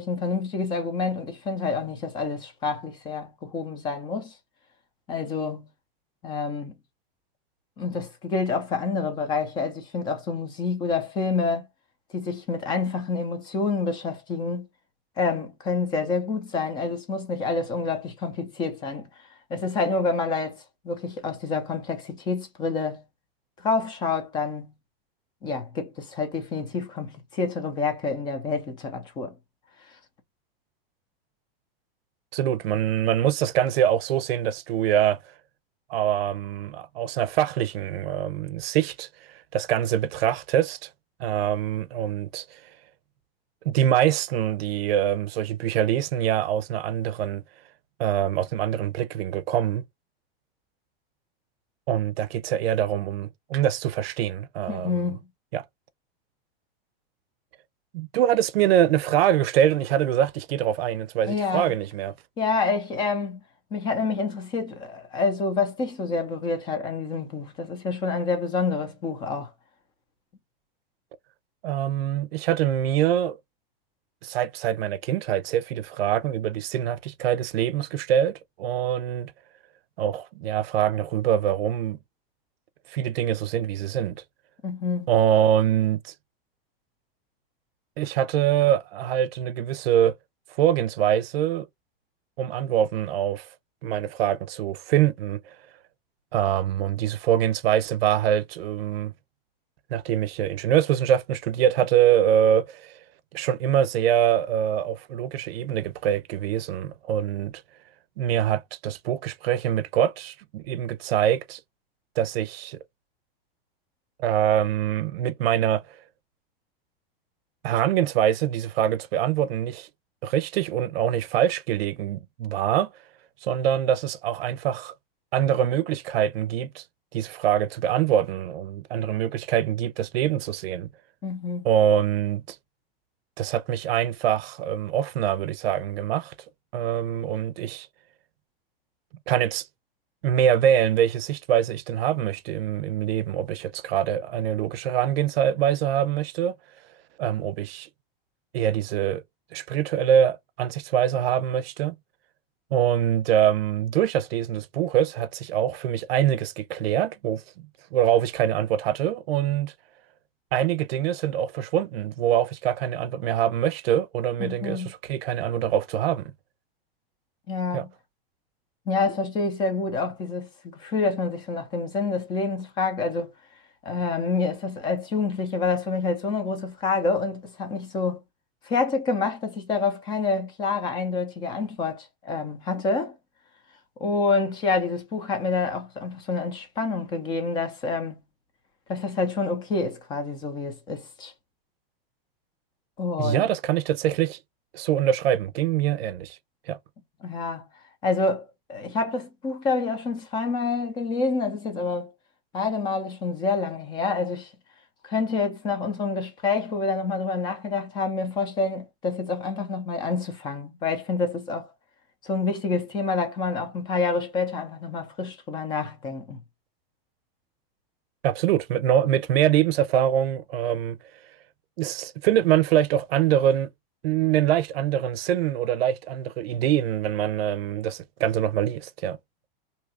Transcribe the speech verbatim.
'n vernünftiges Argument und ich finde halt auch nicht, dass alles sprachlich sehr gehoben sein muss. Also, ähm und das gilt auch für andere Bereiche. Also, ich finde auch so Musik oder Filme, die sich mit einfachen Emotionen beschäftigen, ähm, können sehr, sehr gut sein. Also, es muss nicht alles unglaublich kompliziert sein. Es ist halt nur, wenn man da jetzt wirklich aus dieser Komplexitätsbrille draufschaut, dann, ja, gibt es halt definitiv kompliziertere Werke in der Weltliteratur. Absolut. Man man muss das Ganze ja auch so sehen, dass du ja, ähm, aus 'ner fachlichen, ähm, Sicht das Ganze betrachtest. Ähm, und die meisten, die, ähm, solche Bücher lesen, ja aus 'ner anderen ähm, aus 'nem anderen Blickwinkel kommen. Und da geht's ja eher darum, um um das zu verstehen. Ähm, Mhm. ja. Du hattest mir 'ne 'ne Frage gestellt und ich hatte gesagt, ich gehe drauf ein. Jetzt weiß ich die Ja. Frage nicht mehr. Ja, ich ähm, mich hat nämlich interessiert, äh, also, was dich so sehr berührt hat an diesem Buch. Das ist ja schon ein sehr besonderes Buch auch. Ähm, ich hatte mir seit seit meiner Kindheit sehr viele Fragen über die Sinnhaftigkeit des Lebens gestellt und auch, ja, Fragen darüber, warum viele Dinge so sind, wie sie sind. Mhm. Und ich hatte halt 'ne gewisse Vorgehensweise, um Antworten auf meine Fragen zu finden. Ähm, und diese Vorgehensweise war halt, ähm, nachdem ich, äh, Ingenieurswissenschaften studiert hatte, äh, schon immer sehr, äh, auf logischer Ebene geprägt gewesen. Und mir hat das Buch „Gespräche mit Gott“ eben gezeigt, dass ich ähm, mit meiner Herangehensweise, diese Frage zu beantworten, nicht richtig und auch nicht falsch gelegen war, sondern dass es auch einfach andere Möglichkeiten gibt, diese Frage zu beantworten und andere Möglichkeiten gibt, das Leben zu sehen. Mhm. Und das hat mich einfach, ähm, offener, würde ich sagen, gemacht. Ähm, und ich kann jetzt mehr wählen, welche Sichtweise ich denn haben möchte im im Leben. Ob ich jetzt grade eine logische Herangehensei Weise haben möchte, ähm, ob ich eher diese spirituelle Ansichtsweise haben möchte. Und, ähm, durch das Lesen des Buches hat sich auch für mich einiges geklärt, wof worauf ich keine Antwort hatte. Und einige Dinge sind auch verschwunden, worauf ich gar keine Antwort mehr haben möchte oder mir denke, es Mhm. ist okay, keine Antwort darauf zu haben. Ja. Ja. Ja, das verstehe ich sehr gut. Auch dieses Gefühl, dass man sich so nach dem Sinn des Lebens fragt. Also, ähm, mir ist das als Jugendliche war das für mich halt so 'ne große Frage und es hat mich so fertig gemacht, dass ich darauf keine klare, eindeutige Antwort, ähm, hatte. Und ja, dieses Buch hat mir dann auch so einfach so 'ne Entspannung gegeben, dass ähm, dass das halt schon okay ist quasi so, wie es ist. Ja, Und das kann ich tatsächlich so unterschreiben. Ging mir ähnlich, ja. Ja, also, äh, ich habe das Buch, glaube ich, auch schon zweimal gelesen. Das ist jetzt aber beide Male schon sehr lange her. Also, ich könnte jetzt nach unserem Gespräch, wo wir da noch mal drüber nachgedacht haben, mir vorstellen, das jetzt auch einfach noch mal anzufangen, weil ich finde, das ist auch so 'n wichtiges Thema, da kann man auch 'n paar Jahre später einfach noch mal frisch drüber nachdenken. Absolut. Mit neu mit mehr Lebenserfahrung, ähm, ist findet man vielleicht auch anderen 'nen leicht anderen Sinn oder leicht andere Ideen, wenn man, ähm, das Ganze noch mal liest, ja.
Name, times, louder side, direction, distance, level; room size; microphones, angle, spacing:
voice 1, 0.0-4.3 5.1-5.7 6.2-6.7 7.8-11.7 12.1-14.7 15.2-19.1 19.5-23.0 23.6-24.7 25.4-29.3 54.7-55.2 61.3-61.7 62.4-63.4 63.7-69.5 84.6-85.1 131.2-131.7 164.4-164.9 167.5-167.9 168.9-173.3 173.8-178.2 178.6-183.2 184.0-188.2 188.9-191.3 193.0-193.5 197.2-197.7 198.0-202.1 202.5-204.5 205.0-211.7 212.2-216.4, left 4 dB, 15° left, 0.5 m, -27 dB
voice 2, 32.3-35.2 35.9-40.9 41.2-42.6 43.7-47.4 48.0-49.9 51.9-55.1 55.5-55.6 57.9-62.1 71.6-73.4 74.2-79.3 80.0-82.0 82.9-84.2 85.1-86.1 88.0-90.2 90.6-91.7 92.4-93.5 93.8-95.4 96.3-99.1 99.9-103.0 103.3-107.6 108.2-111.6 112.2-112.8 114.2-115.8 117.6-119.9 120.2-122.9 123.4-124.9 125.3-126.8 127.1-130.9 131.6-132.6 133.4-136.3 136.7-137.9 139.3-139.7 140.2-146.5 147.2-147.9 148.5-149.2 149.5-152.0 152.7-159.7 160.5-166.3 167.7-167.8 193.2-194.4 194.7-196.4 196.7-196.8 218.2-221.0 221.8-223.7 224.0-229.2, right 10 dB, 90° right, 0.5 m, -24 dB
2.8 x 2.3 x 4.1 m
supercardioid pair, 165°, 29 cm